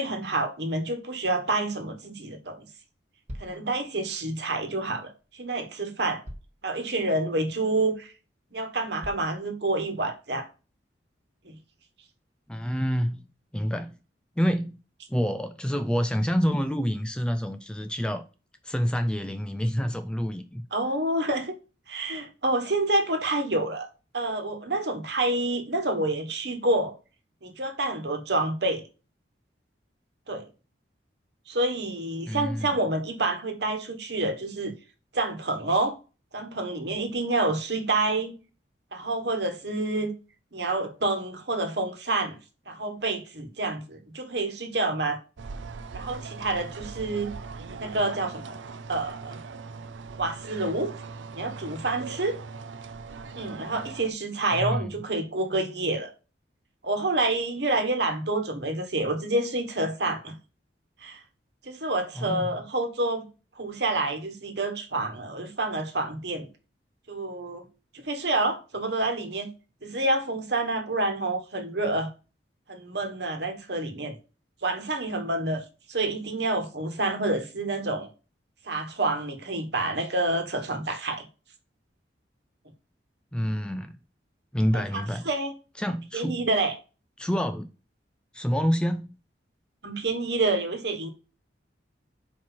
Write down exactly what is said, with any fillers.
很好，你们就不需要带什么自己的东西，可能带一些食材就好了，去那里吃饭，然后一群人围住要干嘛干嘛，就是过一晚这样。嗯，明白。因为我就是我想象中的露营是那种就是去到深山野林里面那种露营。哦哦，现在不太有了。呃，我那种太那种我也去过，你就要带很多装备。对，所以像像我嗯们一般会带出去的就是帐篷哦，帐篷里面一定要有睡袋，然后或者是你要有灯或者风扇，然后被子这样子，你就可以睡觉了嘛。然后其他的就是那个叫什么呃瓦斯炉，你要煮饭吃，嗯，然后一些食材哦，你就嗯可以过个夜了。我后来越来越懒惰准备这些，我直接睡车上，就是我哦车后座铺下来就是一个床了，我就放了床垫，就就可以睡了咯，什么都在里面，只是要风扇啊，不然哦很热啊，很闷啊，在车里面，晚上也很闷的，所以一定要有风扇或者是那种纱窗，你可以把那个车窗打开。嗯，明很划白明白。算，这样便除宜的嘞，除了什么东西啊？很便宜的，有一些营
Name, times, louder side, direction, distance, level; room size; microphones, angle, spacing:
voice 1, 0.0-2.6 3.4-6.2 6.6-8.1 8.5-10.5 11.4-11.5 20.7-21.5 21.9-23.9 24.1-26.9 27.4-28.9 30.3-30.5 31.5-34.7 35.1-35.9 36.3-38.3 38.9-40.1 40.5-42.4 42.7-45.2 45.9-47.3 47.8-48.6 48.9-49.4 50.2-51.0 51.3-52.4 53.3-56.1 56.8-60.3 61.0-61.2 61.6-63.3 63.6-66.5 67.1-67.6 67.9-69.5 69.8-72.1 72.7-74.1 74.6-75.6 75.9-78.1 78.6-81.3 84.7-85.5 86.1-86.7 89.8-91.1, right 2 dB, 65° right, 1.3 m, -28 dB
sound 1, 3.3-3.6 5.2-5.3 6.2-6.6 7.2-7.3 7.9-8.0 9.0-9.3, equal, 35° right, 1.3 m, -41 dB
voice 2, 12.5-13.2 13.5-13.9 14.4-14.8 15.1-18.2 18.6-20.6 32.3-32.7 54.5-54.8 62.2-62.5 83.3-83.9 84.5-85.3 85.8-86.4 87.2-87.7 88.3-89.1, equal, 5° left, 0.4 m, -27 dB
sound 2, 45.4-54.1, right 4 dB, 85° right, 0.6 m, -40 dB
4.7 x 4.4 x 5.7 m
head